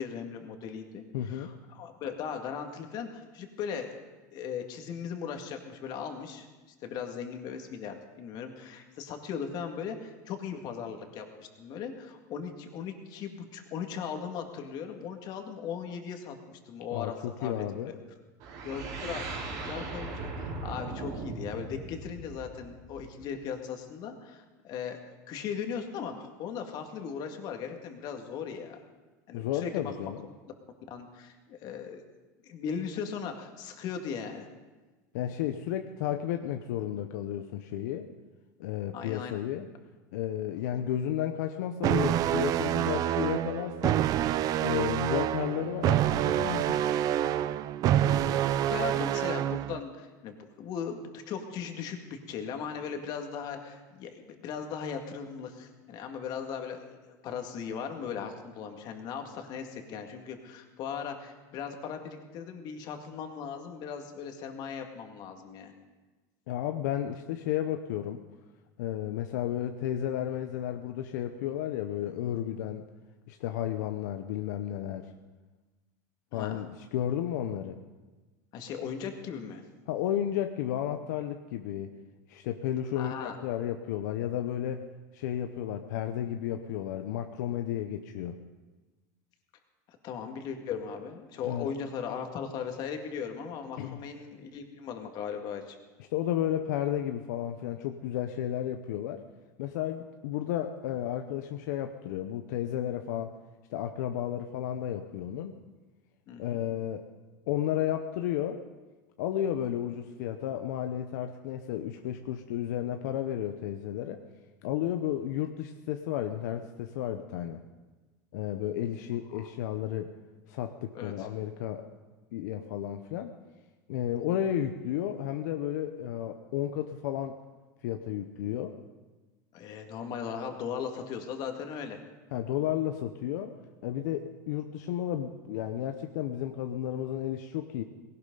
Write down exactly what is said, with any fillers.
R A M'li modeliydi. Hı hı. Ama böyle daha garantili falan. Çocuk böyle e, çizimimizi mi uğraşacakmış, böyle almış. İşte biraz zengin bebesi miydi artık bilmiyorum. İşte satıyordu falan böyle. Çok iyi bir pazarlık yapmıştım böyle. on iki on iki buçuk on üçe aldığımı hatırlıyorum. on üç aldım, on yediye satmıştım o Aa, arada çok iyi tableti abi. böyle. Dört lira falan koymuşum. Abi çok iyiydi ya. Böyle denk getirince zaten o ikinci el piyasasında e, köşeye dönüyorsun ama onun da farklı bir uğraşı var. Gerçekten biraz zor ya. Yani Zor sürekli tabii bakmak canım. zorunda falan. E, belli bir süre sonra sıkıyordu yani. Yani şey, sürekli takip etmek zorunda kalıyorsun şeyi, e, Aynen aynen. piyasayı. E, Yani gözünden kaçmazsa böyle piyasanın başka yerinde varsa e, jokerleri var abi. Ya mesela buradan hani bu, bu çok kişi düşük bütçeli ama hani böyle biraz daha ya- biraz daha yatırımlık, hani ama biraz daha böyle parası iyi var mı böyle aklında olan bir şey. Hani ne yapsak ne etsek yani, çünkü bu ara biraz para biriktirdim, bir iş atılmam lazım, biraz böyle sermaye yapmam lazım yani. Ya abi, ben işte şeye bakıyorum. Ee, Mesela böyle teyzeler meyzeler burada şey yapıyorlar ya, böyle örgüden işte hayvanlar bilmem neler falan. Ha. Hiç gördün mü onları? Ha, şey oyuncak gibi mi? Ha, oyuncak gibi, anahtarlık gibi, işte peluş Ha. oyuncaklar yapıyorlar ya da böyle şey yapıyorlar, perde gibi yapıyorlar, makrome diye geçiyor. Ya tamam, biliyorum abi. İşte o Ee, oyuncakları, anahtarlıklar vesaire biliyorum ama makromeyin iyi duymadım galiba hiç. işte o da böyle perde gibi falan filan çok güzel şeyler yapıyorlar. Mesela burada e, arkadaşım şey yaptırıyor, bu teyzelere falan, işte akrabaları falan da yapıyor onun. Hı hı. Ee, Onlara yaptırıyor. Alıyor böyle ucuz fiyata. Maliyeti artık neyse, üç beş kuruş da üzerine para veriyor teyzelere. Alıyor, bu yurt dışı sitesi var, internet sitesi var bir tane. Ee, böyle el işi eşyaları sattıkları, Evet. Amerika'ya falan filan. Ee, oraya yüklüyor. Hem de böyle e, on katı falan fiyata yüklüyor. E, normal olarak dolarla satıyorsa zaten öyle. Ha, dolarla satıyor. E, bir de yurt dışında da yani gerçekten bizim kadınlarımızın el işi çok iyi.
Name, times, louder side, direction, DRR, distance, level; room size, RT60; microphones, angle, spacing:
voice 1, 0.0-4.0 4.3-6.5 6.8-18.0 18.6-25.0 25.3-28.8 29.3-30.1 30.9-32.0 32.4-34.5 38.9-39.4 47.9-65.7 76.3-76.6 78.5-79.6 83.0-83.4 90.0-95.8 106.3-106.6 119.3-119.5 120.9-121.3 129.5-132.0, left 7 dB, 45° left, 4 dB, 2.0 m, -38 dB
voice 2, 1.1-1.5 16.9-17.9 29.3-30.2 35.1-38.1 38.6-39.7 40.1-44.1 44.6-46.8 66.5-68.2 68.8-72.8 73.3-75.1 76.3-77.8 79.9-81.9 82.3-84.9 85.1-88.4 91.4-91.7 93.8-94.0 96.1-99.2 99.6-103.3 103.7-105.5 106.4-107.1 107.5-108.6 109.2-114.2 114.6-117.6 118.3-120.1 120.5-121.9 122.3-123.3 123.9-127.4 127.8-128.7 132.3-133.5 133.8-137.8, left 11 dB, 80° left, 6 dB, 0.8 m, -32 dB
sound 1, 18.4-23.2, right 3 dB, 65° right, 4.1 m, -38 dB
sound 2, 41.8-49.8, right 11 dB, 40° right, 0.5 m, -27 dB
18.5 x 17.5 x 4.0 m, 1.2 s
supercardioid pair, 130°, 9 cm